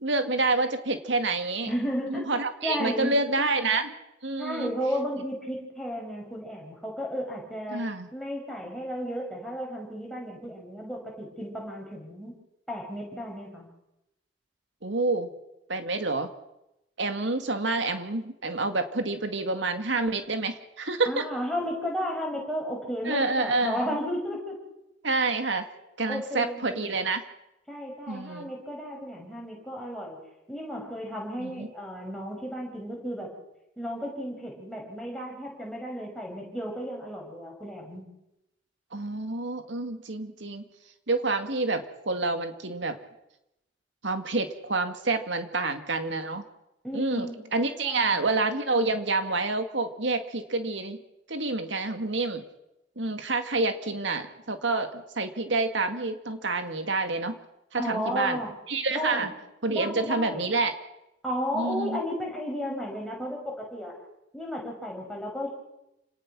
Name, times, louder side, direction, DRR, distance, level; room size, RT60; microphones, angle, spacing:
voice 1, 0.0-1.7 2.1-3.9 4.2-4.7 7.7-8.1 14.8-15.3 15.7-16.3 17.0-21.2 23.1-23.8 25.0-25.7 26.0-27.2 28.1-28.5 31.4-31.7 38.9-40.6 41.1-43.0 44.0-46.4 46.9-51.0 51.3-52.4 53.0-57.4 57.7-58.4 58.7-59.3 59.6-60.7 61.5-62.0, right 3 dB, 75° right, 8 dB, 2.1 m, -28 dB
voice 2, 1.7-2.2 2.6-3.2 4.4-7.9 8.1-12.3 12.7-13.7 21.0-24.6 26.1-26.9 27.7-30.2 30.5-33.3 33.8-38.1 46.8-47.4 47.8-48.3 57.8-58.5 58.9-59.3 59.7-60.5 61.2-63.9 64.3-65.5, equal, ahead, -2 dB, 6.0 m, -33 dB
29.0 x 18.5 x 6.1 m, 0.91 s
head